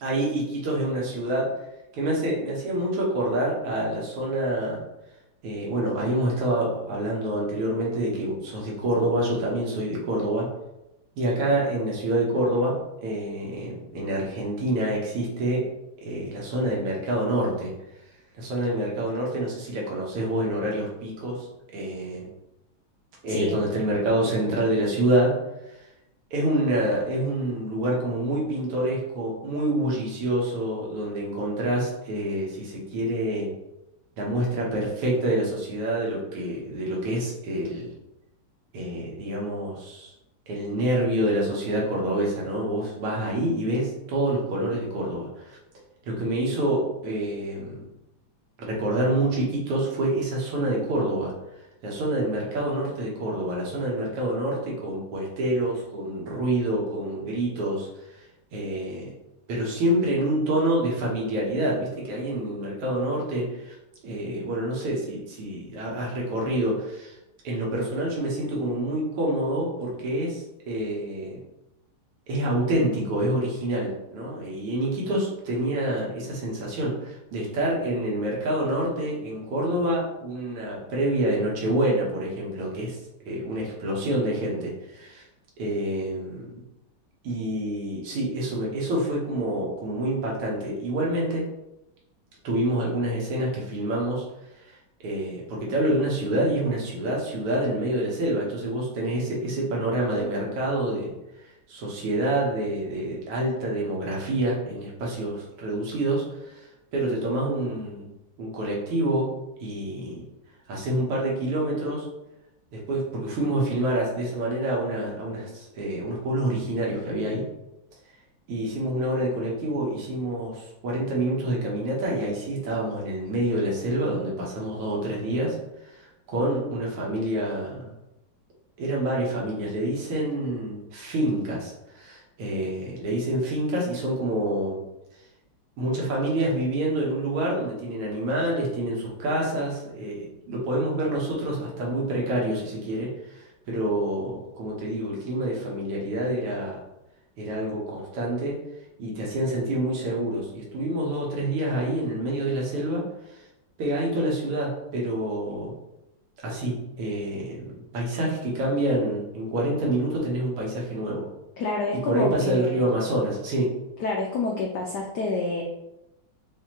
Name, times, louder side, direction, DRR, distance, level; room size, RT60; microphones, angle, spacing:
voice 1, 0.0-1.5 1.9-4.8 5.4-10.5 11.2-15.6 16.0-17.7 18.4-21.5 21.7-22.3 23.2-25.3 25.7-25.8 26.3-33.5 34.2-37.9 38.7-40.1 40.5-45.6 46.0-47.8 48.6-51.3 51.8-57.9 58.2-58.3 58.5-59.1 59.5-63.7 64.0-67.2 67.4-71.4 72.3-83.0 83.3-85.2 85.6-86.6 87.2-91.4 92.4-94.2 94.7-94.8 95.0-101.1 101.7-106.6 106.9-108.1 108.4-109.3 109.6-110.2 110.7-112.1 112.7-117.5 118.5-125.6 125.8-127.9 128.8-134.8 135.8-146.8 147.4-148.6 149.0-153.0 153.8-155.7 156.4-161.2 162.1-163.7, right 1 dB, 85° right, -3 dB, 2.1 m, -27 dB
voice 2, 161.6-162.8 164.0-165.6, left 3 dB, 85° left, 0 dB, 0.9 m, -28 dB
5.6 x 2.8 x 2.9 m, 0.92 s
omnidirectional pair, 2.4 m